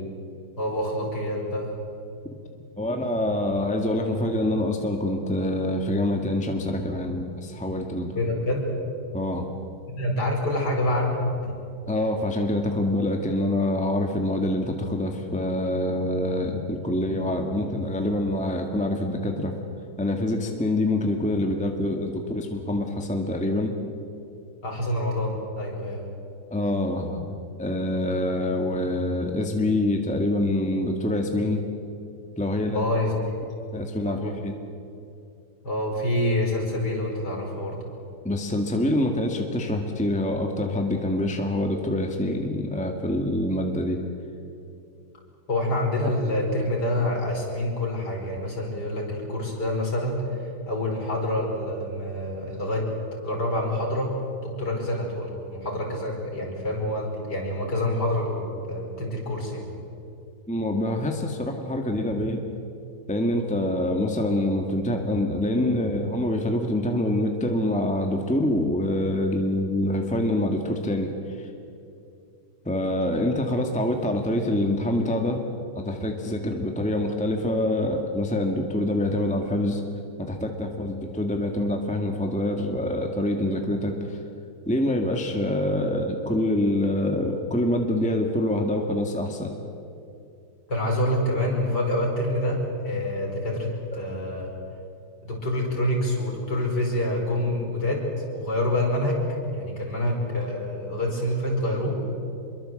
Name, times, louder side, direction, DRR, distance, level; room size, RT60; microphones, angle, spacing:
voice 1, 0.6-1.8 8.1-8.7 9.9-11.5 24.6-26.1 32.7-33.3 34.0-34.3 35.6-37.8 45.5-54.1 54.4-59.6 90.7-94.5 95.2-102.0, left 1 dB, 50° left, 0 dB, 5.7 m, -27 dB
voice 2, 2.8-8.2 9.1-9.5 11.9-19.5 20.0-23.8 26.5-31.6 32.4-32.8 33.7-34.5 38.2-44.0 60.5-62.4 63.1-71.5 72.7-75.4 75.8-79.8 80.2-84.2 84.7-89.5, left 1 dB, 5° left, 3 dB, 1.7 m, -25 dB
26.0 x 23.0 x 7.9 m, 2.6 s
omnidirectional pair, 2.3 m